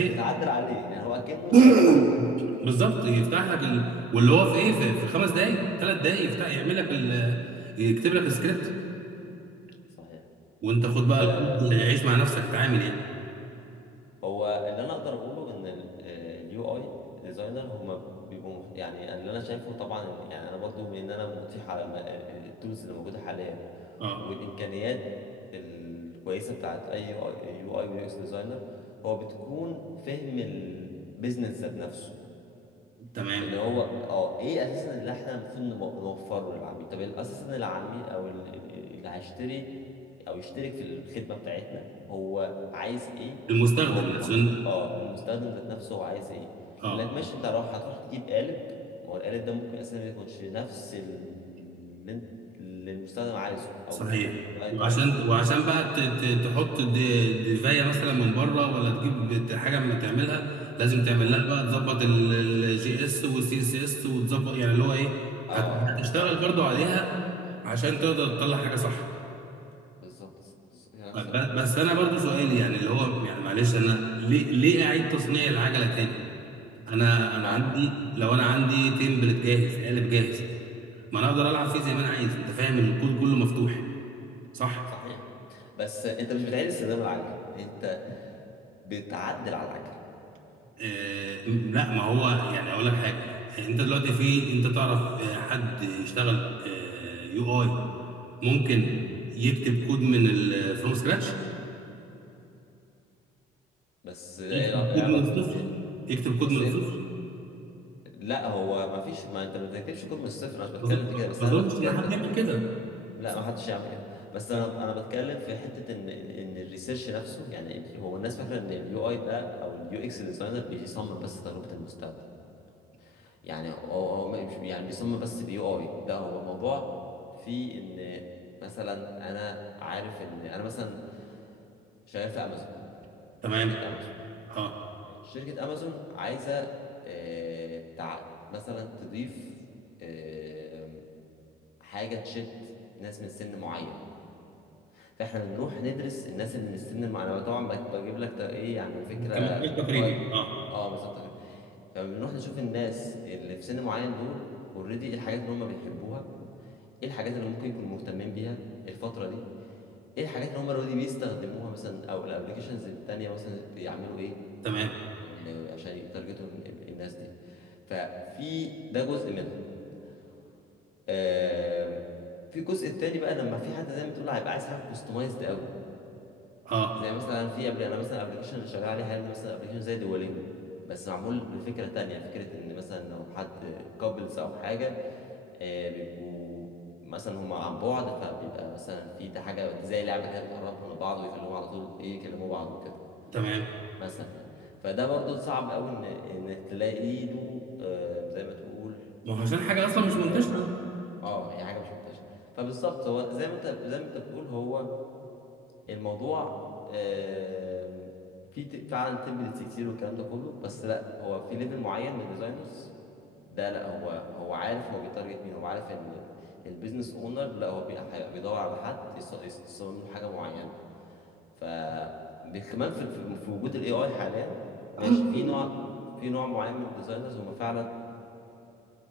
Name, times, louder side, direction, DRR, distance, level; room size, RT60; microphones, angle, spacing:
voice 1, 0.0-2.0 6.6-6.7 10.0-10.3 11.2-11.6 14.2-16.9 17.2-23.6 24.2-25.1 25.5-28.7 29.0-32.1 33.4-39.7 40.3-43.5 43.8-44.3 44.6-46.5 46.9-48.6 49.0-52.3 52.6-55.0 61.2-61.3 65.5-66.3 70.0-70.3 70.7-71.4 77.4-77.6 84.9-88.4 88.8-90.0 104.0-105.6 106.4-106.8 108.2-112.1 113.2-122.2 123.0-126.9 127.4-128.3 128.6-131.2 132.1-132.7 133.6-134.0 135.1-136.7 137.0-139.4 140.0-141.0 141.8-142.5 143.0-144.0 145.0-149.6 149.9-150.2 150.7-151.7 151.9-156.3 157.0-159.5 160.2-164.4 165.2-169.6 171.1-172.0 172.5-175.7 176.9-180.5 180.8-185.2 185.6-186.7 187.0-192.9 194.0-199.0 200.3-200.6 201.2-202.2 202.5-204.9 205.9-206.6 206.9-208.1 208.5-212.9 213.5-216.3 216.6-220.7 221.6-222.2 222.4-224.6 225.0-225.8 226.2-227.8, left 4 dB, 70° left, 3 dB, 2.5 m, -34 dB
voice 2, 1.5-2.0 2.6-8.7 10.6-12.9 24.0-24.2 33.1-33.5 43.5-44.5 46.8-47.0 54.0-54.3 54.7-65.2 65.5-67.1 67.5-69.1 71.1-76.2 76.9-80.4 81.1-83.8 84.5-84.8 90.8-97.8 98.4-99.0 99.3-101.3 104.5-105.5 106.1-106.9 110.8-111.0 111.4-112.7 114.5-114.6 133.4-133.7 134.5-134.8 149.2-150.5 164.6-165.0 176.6-177.0 193.3-193.7 199.2-200.8 225.0-225.6, right 4 dB, 55° right, 0 dB, 3.2 m, -25 dB
27.5 x 24.5 x 4.5 m, 2.9 s
cardioid pair, 110°, 17 cm